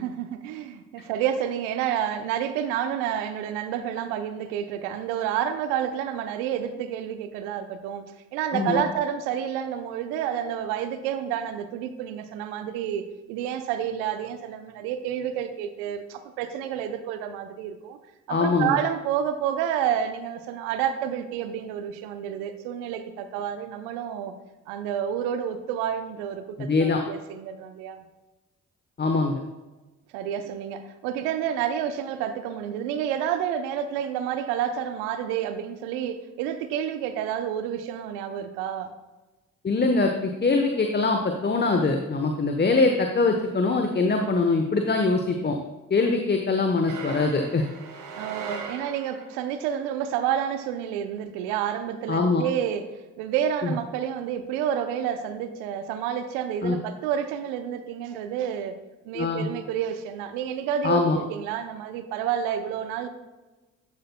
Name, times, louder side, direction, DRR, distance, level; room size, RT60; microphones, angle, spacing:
voice 1, 0.0-8.0 8.3-18.0 18.3-24.4 24.7-28.0 30.1-38.9 48.1-52.9 53.2-58.8 59.0-63.1, right 9 dB, 75° right, 10 dB, 0.8 m, -29 dB
voice 2, 8.5-8.8 18.3-18.8 26.7-27.0 29.0-29.4 39.6-45.6 45.9-47.7 52.1-52.4 53.6-53.7 56.6-56.8 59.1-59.5 60.8-61.2, left 3 dB, 25° left, 4 dB, 1.0 m, -23 dB
sound 1, 46.8-49.5, right 5 dB, 60° right, 1.5 m, -38 dB
12.0 x 8.2 x 2.2 m, 1.1 s
hypercardioid pair, 45°, 37 cm